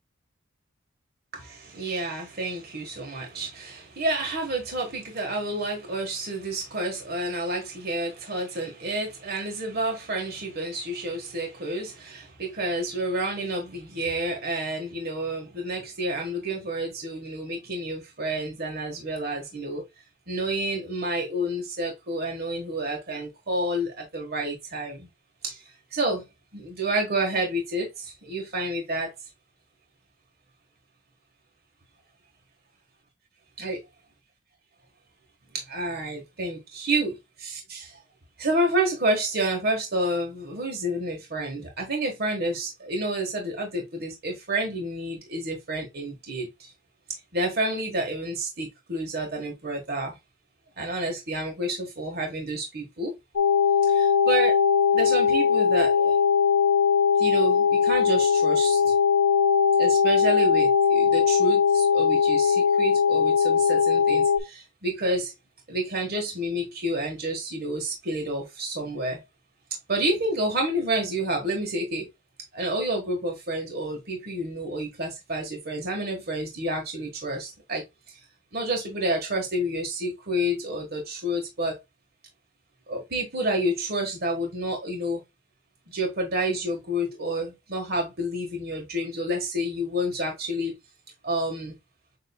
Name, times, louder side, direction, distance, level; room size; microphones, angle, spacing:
voice 1, 1.7-19.8 20.3-25.1 25.4-25.5 25.9-26.2 26.5-27.9 28.3-29.1 33.6-33.8 35.7-37.1 37.7-37.9 38.4-46.5 47.3-50.1 50.8-53.1 54.0-54.5 54.9-56.2 57.2-58.8 59.8-64.2 64.5-65.3 65.7-69.2 69.9-72.1 72.5-77.8 78.5-81.7 82.9-85.2 85.9-90.7 91.2-91.7, right 1 dB, 50° right, 1.4 m, -29 dB
sound 1, 53.4-64.4, left 6 dB, 90° left, 0.9 m, -20 dB
6.9 x 3.0 x 2.2 m
head